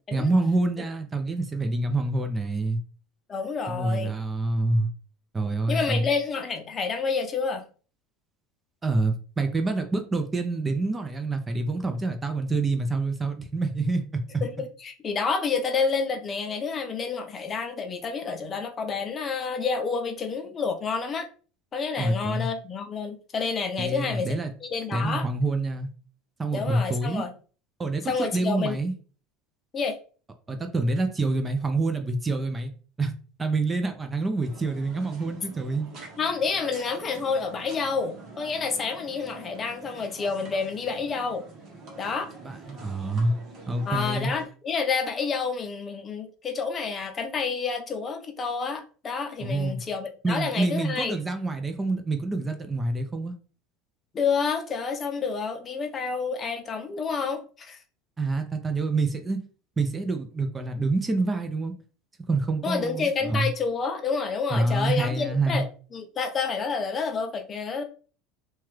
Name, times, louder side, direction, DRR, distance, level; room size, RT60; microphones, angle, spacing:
voice 1, 0.1-2.8 3.7-4.9 5.3-6.0 8.8-14.4 22.0-22.5 23.8-24.5 24.9-25.9 26.4-27.3 27.8-28.9 30.5-32.7 33.0-33.1 33.4-35.9 42.4-43.3 43.7-44.3 49.4-49.8 50.2-53.3 58.2-59.4 59.8-61.7 62.3-63.5 64.5-65.6, right 2 dB, 20° right, 6 dB, 0.5 m, -27 dB
voice 2, 3.3-4.1 5.7-7.6 14.4-14.5 14.8-21.3 21.7-25.3 26.5-27.3 28.0-28.8 29.7-30.0 36.2-41.4 42.0-42.3 43.9-51.1 54.1-57.8 62.6-65.7 65.9-67.8, left 5 dB, 30° left, 5 dB, 0.6 m, -29 dB
sound 1, 34.4-44.5, right 3 dB, 45° right, 1.1 m, -46 dB
2.8 x 2.3 x 3.1 m, 0.39 s
supercardioid pair, 100°, 0 cm